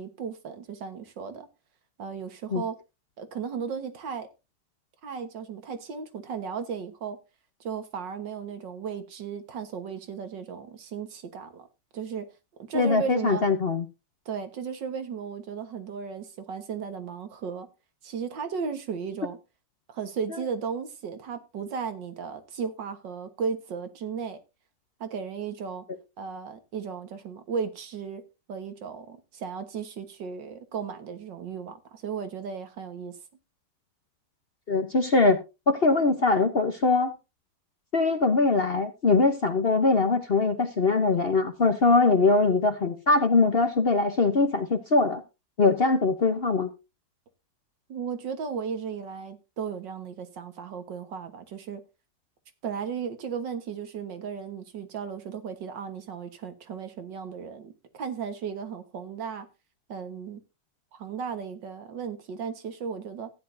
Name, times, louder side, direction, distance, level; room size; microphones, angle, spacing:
voice 1, 0.0-1.5 2.0-2.8 3.2-4.3 5.0-7.2 7.6-11.7 11.9-12.3 12.7-13.4 14.3-17.7 18.0-19.4 19.9-24.4 25.0-25.8 26.2-28.2 28.5-33.2 47.9-51.8 52.6-59.5 59.9-60.4 60.9-63.3, right 6 dB, 80° right, 2.1 m, -35 dB
voice 2, 12.7-13.8 34.7-35.4 35.7-37.1 37.9-45.2 45.6-46.7, left 3 dB, 40° left, 0.9 m, -22 dB
14.5 x 10.0 x 2.7 m
omnidirectional pair, 1.9 m